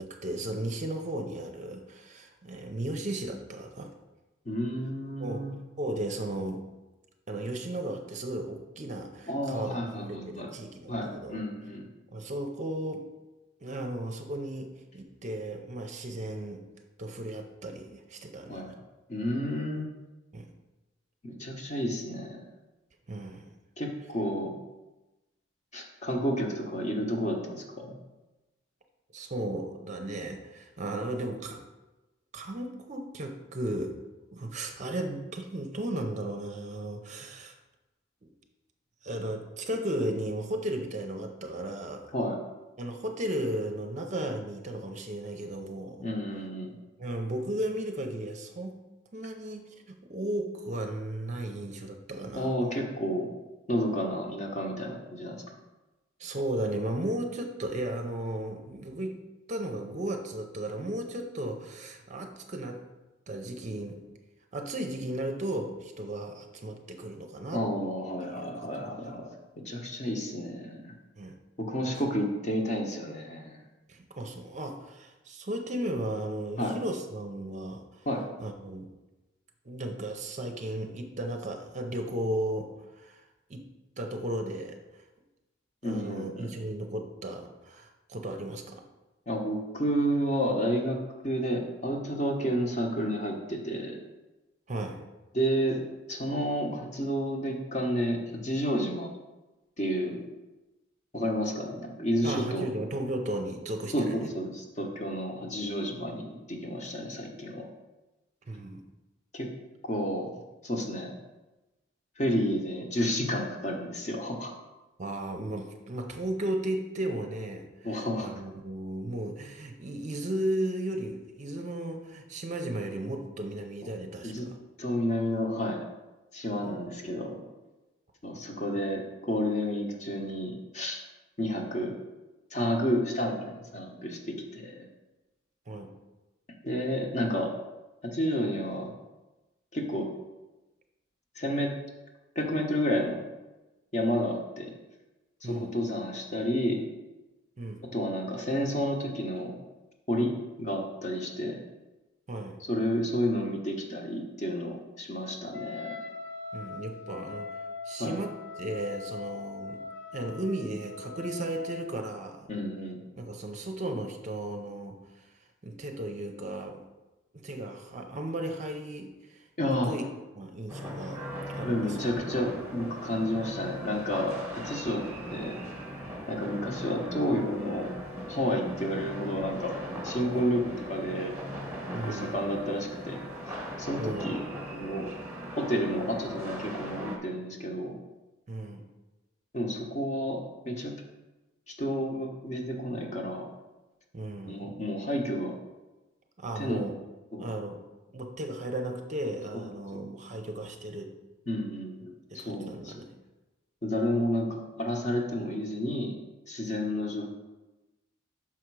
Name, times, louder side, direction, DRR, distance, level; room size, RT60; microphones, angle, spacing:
voice 1, 0.0-3.9 5.2-5.4 5.8-6.7 7.3-11.4 12.1-13.0 13.6-16.6 17.0-18.6 20.3-20.5 23.1-23.4 29.1-31.6 32.3-34.0 34.3-37.5 38.2-38.3 39.0-42.1 42.8-46.0 47.0-48.8 49.1-52.5 56.2-59.2 59.5-62.8 63.3-64.0 64.5-67.6 68.4-69.2 71.2-71.3 73.9-78.1 78.4-78.9 79.7-83.2 83.5-83.7 84.0-84.8 85.8-88.8 94.7-95.0 102.2-104.3 108.4-108.8 115.0-117.7 117.9-124.6 126.6-126.7 135.7-135.9 145.4-145.7 147.6-147.8 152.3-152.6 156.5-157.5 157.9-159.8 160.1-162.5 163.2-165.2 165.6-166.8 167.3-170.0 170.3-171.2 171.5-172.0 181.9-182.3 184.0-184.4 188.5-188.8 194.1-194.8 196.4-197.0 197.4-197.8 198.1-201.1 202.3-203.2, right 1 dB, 35° right, 4 dB, 0.6 m, -35 dB
voice 2, 4.5-5.5 9.3-10.5 10.9-11.9 18.5-18.7 19.1-19.9 21.2-22.4 23.8-24.6 25.7-28.0 42.1-42.4 46.0-46.8 52.3-53.3 53.7-55.4 67.5-69.3 69.6-70.9 71.6-73.6 76.6-76.8 78.1-78.2 85.8-86.5 89.3-91.0 91.2-94.0 95.3-95.8 96.1-99.1 99.8-100.2 101.1-102.7 103.9-107.7 109.3-109.5 109.8-110.3 110.6-111.1 112.2-114.5 117.8-118.3 124.2-124.5 124.8-125.8 126.3-127.4 128.2-131.0 131.4-131.9 132.5-134.8 136.6-137.5 138.0-138.9 139.7-140.1 141.4-141.7 142.3-143.3 143.9-144.7 145.4-146.8 147.9-149.5 150.1-150.3 150.6-151.6 152.6-156.0 158.0-158.2 162.5-163.0 169.6-169.9 171.6-175.6 176.3-177.9 178.3-179.7 180.0-181.4 182.0-183.2 183.5-185.1 185.6-188.0 189.5-190.9 191.7-193.5 194.5-195.5 196.6-196.8 197.3-197.5 199.5-199.6 199.9-200.1 201.5-203.0 203.8-206.1 206.5-207.3, equal, 35° left, 1 dB, 0.9 m, -31 dB
Wind instrument woodwind instrument, 155.5-162.1, left 4 dB, 60° left, 0.6 m, -40 dB
sound 1, 170.7-187.2, equal, 10° right, 1.1 m, -39 dB
6.0 x 5.0 x 4.7 m, 1.1 s
head